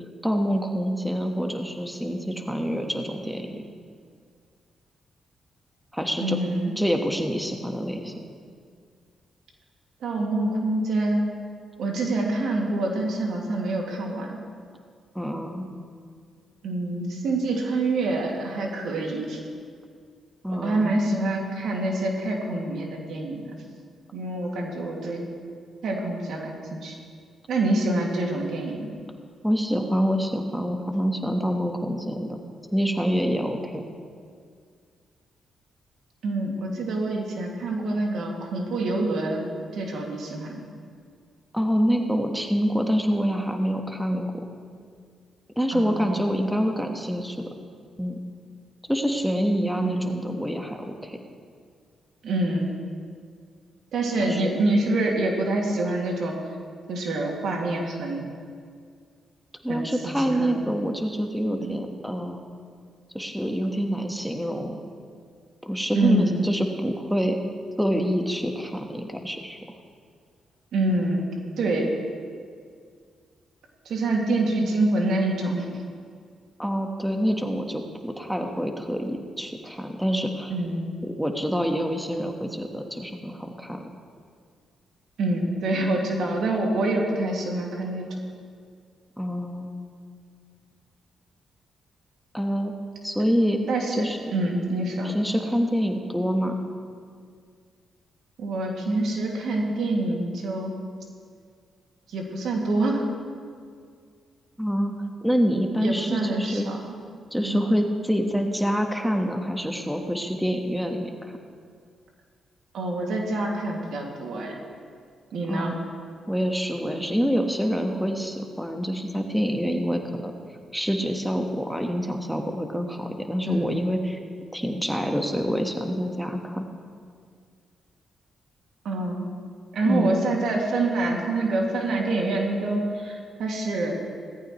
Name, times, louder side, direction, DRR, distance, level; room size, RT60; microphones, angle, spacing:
voice 1, 0.2-3.6 5.9-6.4 6.8-8.1 15.1-15.7 20.4-21.0 29.4-32.4 32.7-33.8 41.5-44.3 45.6-47.4 48.0-48.2 48.9-51.2 54.3-54.4 59.6-62.5 63.1-64.8 65.6-67.4 67.8-69.6 76.6-80.5 81.0-83.9 89.2-89.7 92.3-92.7 93.0-93.6 94.0-94.2 95.0-96.6 104.6-104.9 105.2-106.7 107.3-111.3 115.5-115.7 116.3-120.3 120.7-124.2 124.5-126.7 129.8-130.2, equal, ahead, 3 dB, 1.4 m, -26 dB
voice 2, 6.2-6.7 10.0-11.3 11.8-14.4 16.6-19.4 20.5-23.5 24.1-25.2 25.8-26.9 27.5-28.9 36.2-40.6 45.7-46.2 49.8-50.1 52.2-52.7 53.9-56.3 56.9-58.3 59.7-60.6 61.6-61.8 65.9-66.4 70.7-71.3 71.6-71.9 73.9-75.8 80.5-80.9 85.2-88.1 93.7-94.1 94.3-95.1 98.4-100.8 102.1-103.0 105.8-106.8 107.4-107.7 112.7-114.5 115.3-115.8 123.5-123.8 128.8-129.3 129.7-134.0, right 2 dB, 75° right, 0 dB, 2.3 m, -26 dB
17.5 x 14.5 x 3.2 m, 2.1 s
supercardioid pair, 60°, 0 cm